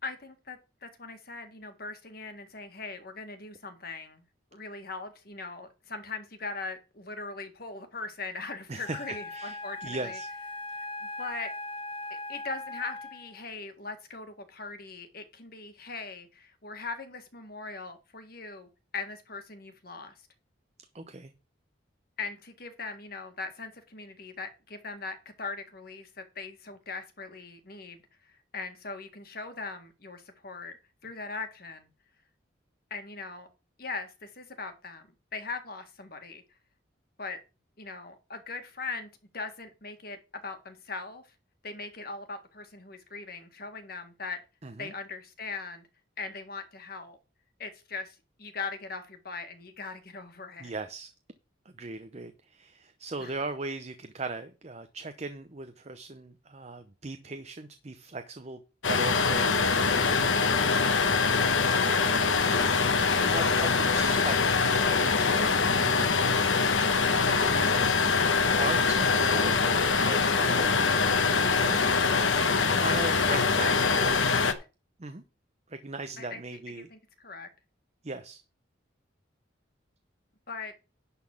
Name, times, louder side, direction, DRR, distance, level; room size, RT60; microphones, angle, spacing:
voice 1, 0.0-4.2 4.5-10.2 10.7-10.9 11.2-11.5 12.1-20.1 22.2-30.8 31.0-31.9 32.9-33.5 33.8-36.4 37.2-37.4 37.8-41.2 41.6-44.4 44.8-45.9 46.2-47.2 47.6-50.7 53.2-53.3 72.7-73.4 73.7-73.8 76.2-77.5 80.5-80.7, left 4 dB, 50° left, 7 dB, 1.7 m, -40 dB
voice 2, 8.7-10.3 20.9-21.3 44.6-44.9 50.6-51.1 51.6-58.6 58.9-61.1 61.8-62.3 63.1-64.4 64.6-66.7 67.1-67.8 68.5-71.8 72.6-74.4 75.0-75.2 75.7-76.9 78.0-78.4, right 3 dB, 35° right, 9 dB, 0.7 m, -39 dB
Wind instrument woodwind instrument, 8.8-13.4, left 2 dB, 30° left, 0.9 m, -39 dB
sound 1, 58.8-74.5, left 4 dB, 80° left, 1.1 m, -24 dB
11.0 x 4.1 x 7.1 m, 0.31 s
head